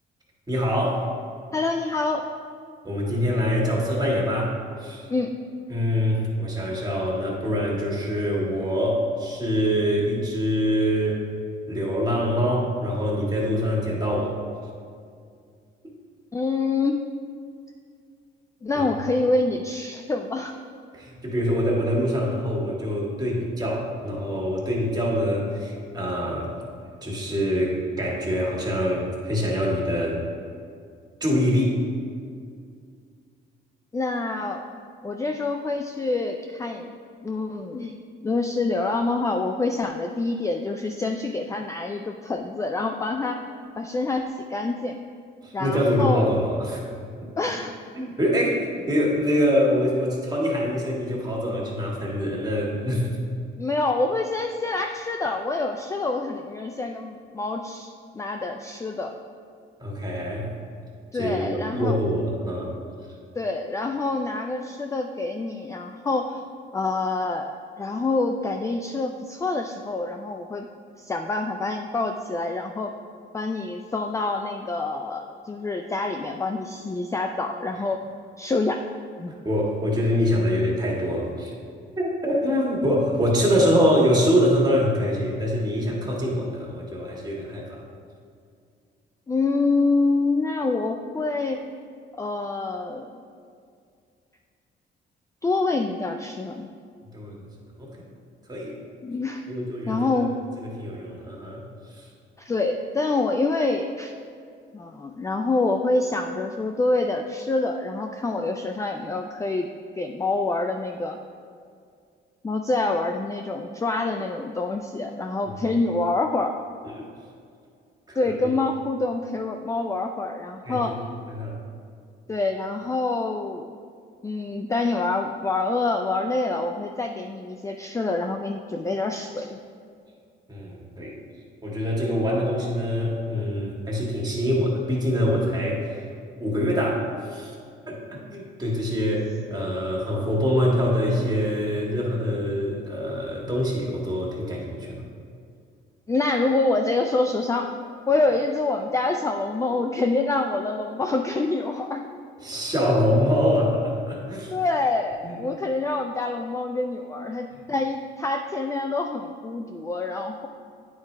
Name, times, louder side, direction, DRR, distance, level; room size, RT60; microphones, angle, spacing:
voice 1, 0.5-1.1 2.8-5.1 5.7-11.2 11.7-14.4 18.7-18.9 20.9-26.5 27.0-30.2 31.2-31.8 45.4-46.9 47.9-53.2 59.8-60.5 61.1-62.7 79.4-81.5 81.9-87.8 97.1-97.4 97.8-98.1 98.5-98.8 99.5-100.3 100.6-101.6 101.9-102.1 115.4-115.6 116.8-117.0 118.1-118.6 120.6-121.0 121.3-121.6 130.5-131.2 131.6-136.1 136.4-137.5 137.9-145.0 152.4-154.5 155.2-155.3 157.5-157.6, equal, 20° right, -3 dB, 1.7 m, -24 dB
voice 2, 1.5-2.2 5.1-5.4 16.3-17.0 18.6-20.5 33.9-34.6 35.0-37.0 37.2-37.9 38.2-43.4 43.8-44.2 44.5-45.0 45.5-46.3 47.4-47.7 53.6-59.1 61.1-62.0 63.4-66.4 66.7-70.7 71.0-72.9 73.3-78.0 78.4-78.8 79.2-79.3 89.3-91.6 92.1-93.1 95.4-96.7 99.0-99.4 99.9-100.3 102.4-104.1 104.7-109.7 110.0-111.2 112.4-116.5 118.2-120.9 122.3-123.7 124.2-129.6 146.1-147.7 148.1-152.0 154.5-160.5, left 3 dB, 15° left, 4 dB, 0.3 m, -26 dB
9.2 x 4.7 x 3.3 m, 2.2 s
cardioid pair, 90°, 20 cm